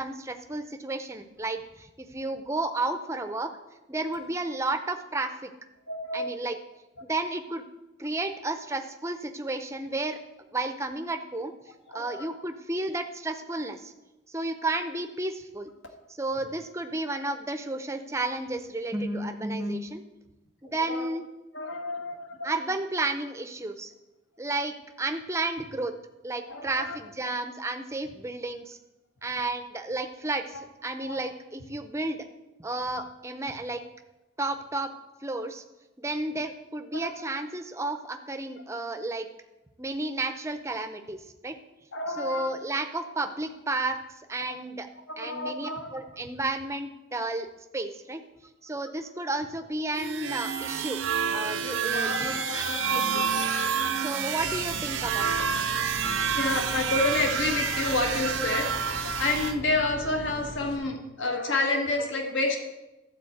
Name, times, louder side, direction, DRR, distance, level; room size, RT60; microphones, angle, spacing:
voice 1, 0.0-3.5 3.9-5.5 6.1-6.6 7.1-7.6 8.0-10.2 10.5-11.5 11.9-13.9 14.3-15.7 16.2-20.0 20.6-21.3 22.4-23.9 24.4-25.9 26.2-28.8 29.2-32.3 32.6-33.8 34.4-35.0 35.2-35.6 36.0-39.3 39.8-41.5 42.2-44.0 44.3-44.9 45.2-47.5 47.7-48.2 48.6-51.0 51.3-53.2 53.9-55.5, right 2 dB, 15° right, 7 dB, 0.5 m, -32 dB
voice 2, 5.9-6.2 11.9-12.2 20.9-21.1 21.5-22.5 26.5-27.0 31.0-31.2 36.9-37.1 41.9-42.5 45.1-45.9 51.9-54.1 56.3-62.6, left 2 dB, 70° left, 3 dB, 1.5 m, -30 dB
sound 1, 49.9-59.5, right 7 dB, 75° right, 0.6 m, -29 dB
sound 2, 54.4-60.8, left 1 dB, 50° left, 1.8 m, -41 dB
12.0 x 4.2 x 7.8 m, 1.0 s
head